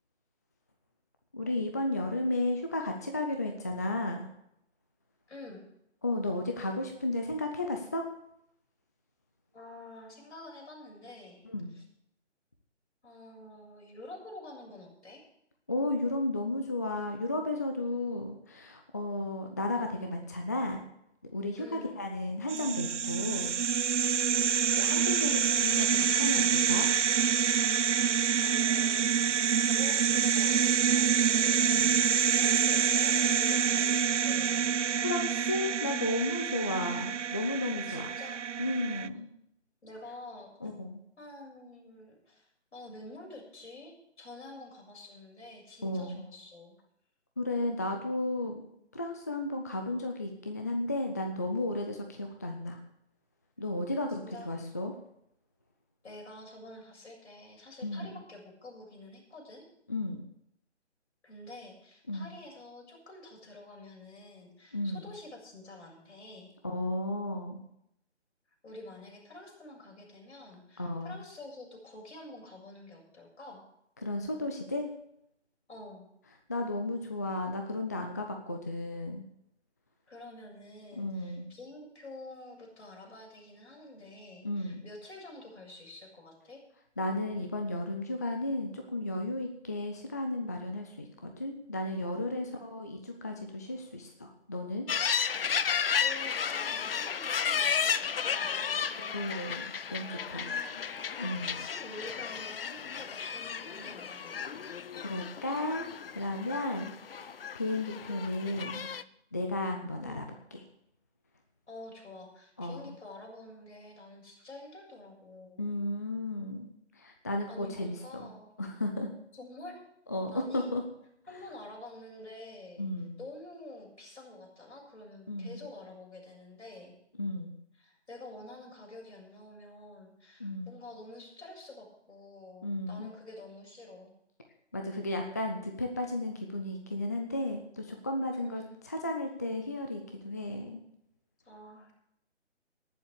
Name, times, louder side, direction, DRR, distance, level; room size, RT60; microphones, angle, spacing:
voice 1, 1.3-4.3 6.0-8.0 11.4-11.7 15.7-20.8 21.2-23.6 23.9-24.2 24.8-26.9 31.6-32.0 35.0-38.1 38.6-39.3 40.6-41.0 45.8-46.2 47.4-48.7 48.9-52.8 53.6-54.9 57.8-58.2 59.9-60.2 62.1-62.3 64.7-65.1 66.6-67.6 70.8-71.2 74.0-74.9 76.5-79.2 81.0-81.5 84.4-84.8 87.0-94.9 99.1-100.5 101.2-101.6 105.0-105.9 106.1-108.9 109.3-110.3 110.5-110.6 112.6-112.9 115.6-116.7 116.9-118.3 118.6-119.1 120.1-120.8 122.8-123.2 125.3-125.6 127.2-127.5 130.4-130.8 132.6-133.1 134.7-140.8, left 2 dB, 15° left, 4 dB, 0.5 m, -34 dB
voice 2, 5.3-5.7 9.5-11.5 11.7-11.8 13.0-15.2 21.6-22.0 24.2-24.6 28.4-31.7 32.3-34.8 37.9-38.4 39.8-40.5 41.2-46.8 54.2-54.5 56.0-59.6 61.2-66.6 68.6-73.6 75.7-76.1 80.1-86.6 92.3-92.6 96.0-99.5 100.3-104.6 110.0-110.2 111.7-115.7 117.5-118.5 119.3-119.8 120.3-120.8 121.3-122.8 123.2-127.0 127.8-134.1 138.3-138.8 141.4-141.9, left 2 dB, 70° left, -1 dB, 7.3 m, -48 dB
sound 1, 22.5-39.1, right 7 dB, 80° right, 0.7 m, -27 dB
sound 2, 94.9-109.0, left 7 dB, 55° left, 0.7 m, -33 dB
18.5 x 7.3 x 6.5 m, 0.76 s
figure-of-eight pair, 150°, 36 cm